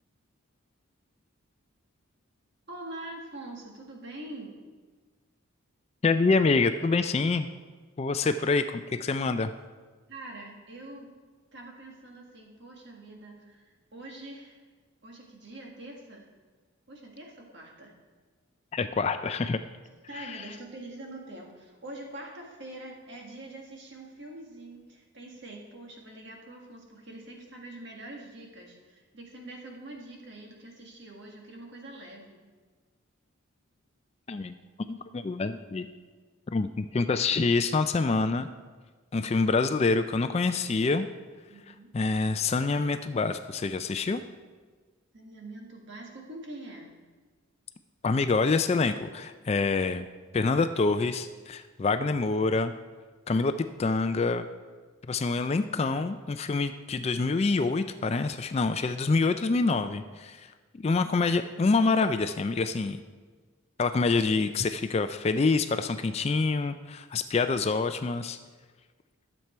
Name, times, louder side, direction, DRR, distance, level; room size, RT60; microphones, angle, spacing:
voice 1, 2.7-4.6 8.2-8.3 10.1-11.1 11.5-14.6 15.0-16.3 16.9-18.0 20.1-32.4 39.2-39.4 41.5-41.9 45.1-46.9, right 1 dB, 55° right, 0 dB, 1.8 m, -44 dB
voice 2, 6.0-7.5 8.0-9.5 18.7-19.6 20.1-20.4 34.3-35.9 36.5-38.5 39.1-41.1 41.7-44.2 48.0-50.1 50.3-52.7 53.3-53.5 53.8-54.5 55.1-60.5 60.8-63.0 63.8-68.4, left 4 dB, 30° left, 10 dB, 0.3 m, -26 dB
12.5 x 7.3 x 4.4 m, 1.4 s
head